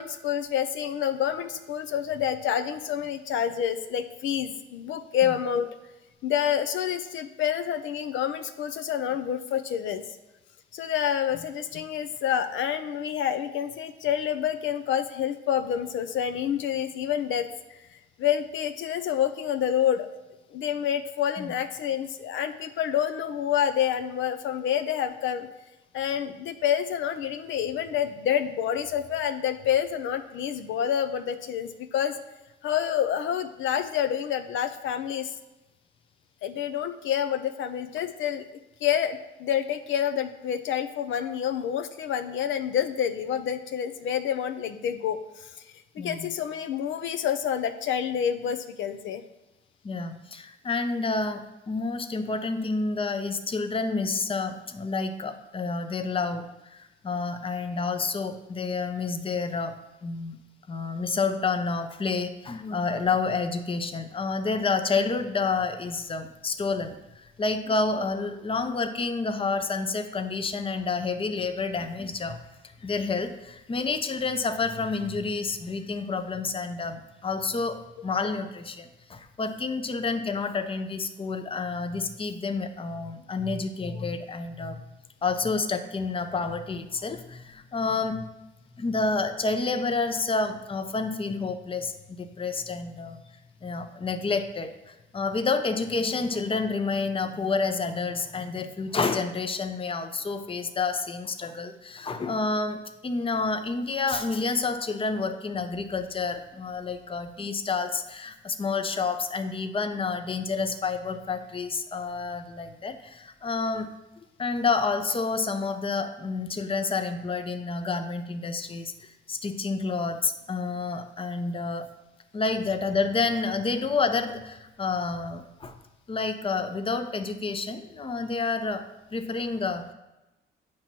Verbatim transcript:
schools we are seeing now government schools also they are charging so many charges like fees book amount the so these parents are thinking government schools also are not good for children so the suggesting is uh, and we have we can say child labor can cause health problems also and injuries even deaths where pa- children are walking on the road they might fall in accidents and people don't know who are they and where, from where they have come and the parents are not getting the even that dead bodies of it and that parents are not pleased bother about the children because how how large they are doing that large families they don't care about the families just they'll care they'll take care of that child for one year mostly one year and just they leave of the children where they want like they go we can see so many movies also on that child labors we can say. Yeah, and uh, most important thing uh, is children miss uh, like uh, their love, uh, and also they uh, miss their uh, mm, uh, miss out on uh, play, uh, love, education. Uh, their uh, childhood uh, is uh, stolen. Like uh, uh, long working hours, unsafe condition, and uh, heavy labor damage uh, their health. Many children suffer from injuries, breathing problems, and uh, also malnutrition. Working children cannot attend the school. Uh, this keep them uh, uneducated and uh, also stuck in uh, poverty itself. Um, the child laborers uh, often feel hopeless, depressed, and uh, you know, neglected. Uh, without education, children remain uh, poor as adults, and their future generation may also face the same struggle. Um, in uh, India, millions of children work in agriculture, uh, like uh, tea stalls, uh, small shops, and even uh, dangerous firework factories, uh, like that. Um, and uh, also, some of the um, children are employed in uh, garment industries, stitching clothes, uh, and uh, like that. Other than uh, they do other uh, like uh, without education, uh, they are uh, preferring. Uh,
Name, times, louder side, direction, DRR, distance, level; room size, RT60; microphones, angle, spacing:
voice 1, 0.0-5.7 6.2-10.0 10.7-17.5 17.9-20.1 20.5-25.5 25.9-32.1 32.6-35.3 36.4-38.4 38.8-45.5 46.0-49.2, left 9 dB, 75° left, 9 dB, 0.6 m, -28 dB
voice 2, 46.0-46.3 49.8-60.4 60.7-72.4 72.8-84.8 85.2-88.3 88.8-93.2 93.6-113.9 114.4-121.9 122.3-125.8 126.1-129.9, left 4 dB, 25° left, 8 dB, 0.7 m, -29 dB
8.6 x 3.0 x 6.0 m, 1.0 s
cardioid pair, 90°, 20 cm